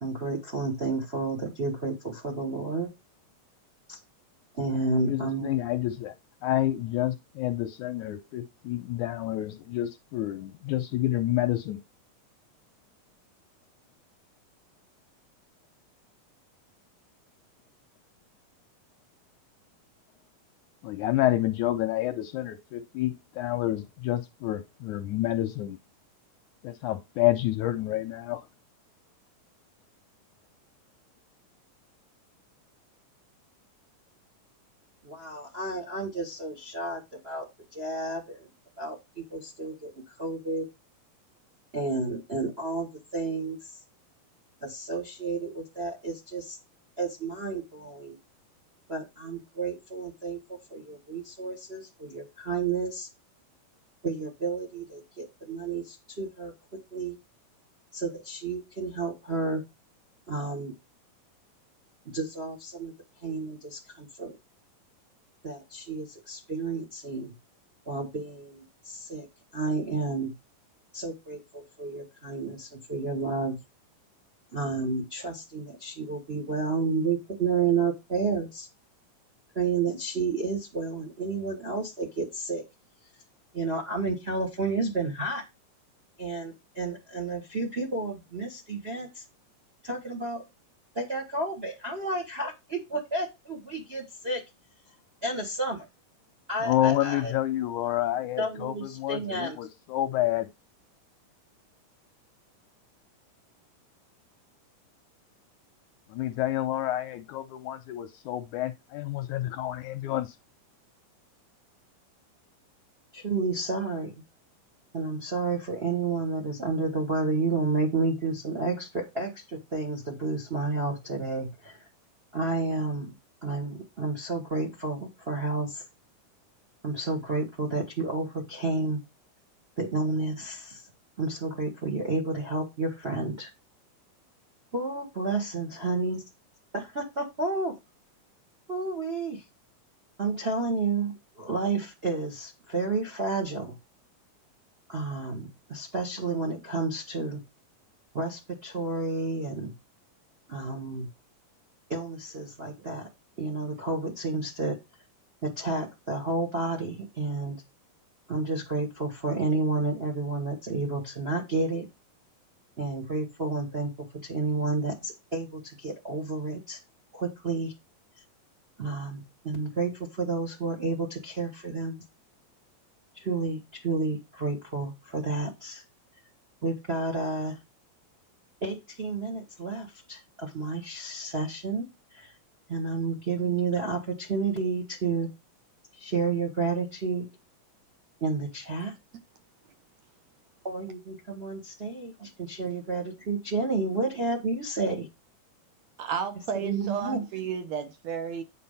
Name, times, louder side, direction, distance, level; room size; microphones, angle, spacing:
voice 1, 0.0-2.9 3.9-4.0 4.5-5.5 35.0-37.5 37.7-38.5 38.8-40.7 41.7-43.8 44.6-46.6 47.0-48.2 48.9-53.1 54.0-56.5 56.9-57.2 57.9-59.6 60.3-60.7 62.0-62.9 63.2-64.4 65.4-67.3 67.9-69.3 69.5-70.3 70.9-73.6 74.5-78.7 79.5-82.6 83.5-85.4 86.2-89.2 89.8-90.4 90.9-94.4 95.2-95.8 96.5-97.3 98.4-99.6 113.1-114.1 114.9-121.8 122.3-123.1 123.4-125.8 126.8-129.0 129.8-130.8 131.2-133.5 134.7-136.2 136.7-137.8 138.7-139.4 140.2-143.7 144.9-147.4 148.1-149.7 150.5-151.1 151.9-153.1 153.4-154.8 155.4-157.6 158.3-161.9 162.8-166.8 167.1-167.7 168.8-172.0 173.1-175.8 176.6-177.6 178.6-181.9 182.1-182.3 182.7-185.3 186.0-187.3 188.2-188.9 190.6-195.1 196.5-197.2, right 3 dB, 80° right, 0.5 m, -31 dB
voice 2, 5.0-6.1 6.4-11.8 20.8-25.8 26.6-28.5 96.6-100.5 106.1-110.4, left 14 dB, 80° left, 1.9 m, -29 dB
voice 3, 196.0-198.4, right 7 dB, 65° right, 2.0 m, -32 dB
9.4 x 4.3 x 5.5 m
omnidirectional pair, 3.9 m